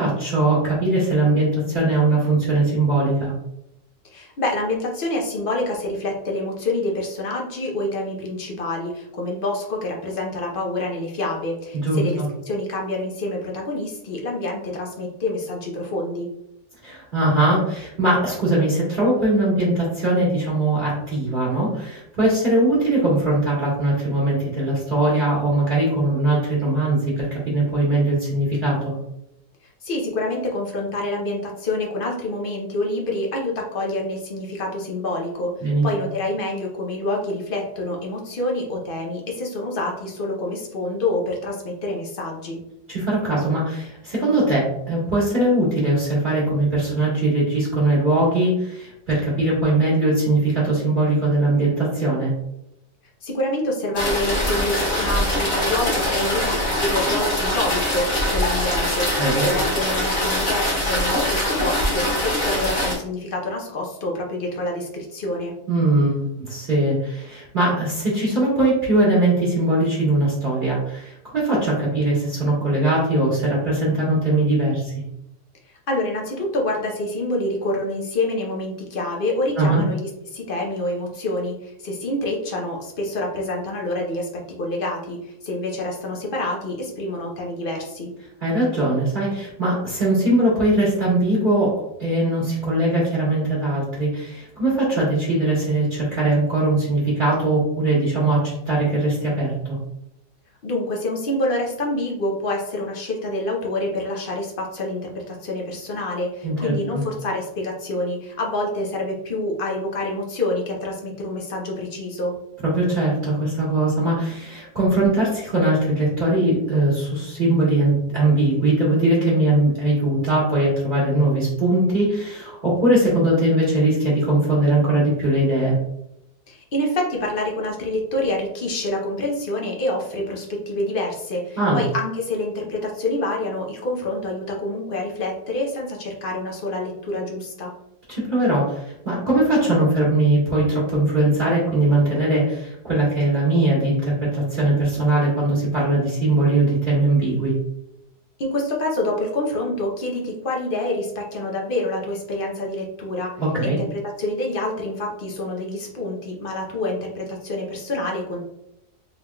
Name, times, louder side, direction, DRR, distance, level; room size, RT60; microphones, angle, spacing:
voice 1, 0.0-3.3 11.7-12.3 16.8-28.9 35.6-35.9 42.9-52.3 59.2-59.4 65.7-74.9 79.6-79.8 88.4-99.8 106.4-107.0 112.6-125.8 131.6-131.8 138.1-147.6 153.4-153.8, right 2 dB, 35° right, -8 dB, 1.5 m, -20 dB
voice 2, 4.0-16.3 29.8-42.6 53.2-59.1 59.4-65.5 75.9-88.1 100.6-112.3 126.5-137.7 148.4-158.4, left 1 dB, 50° left, 0 dB, 0.7 m, -27 dB
sound 1, 53.9-62.9, left 1 dB, 30° left, 1.5 m, -23 dB
3.8 x 3.3 x 2.2 m, 0.81 s
omnidirectional pair, 1.7 m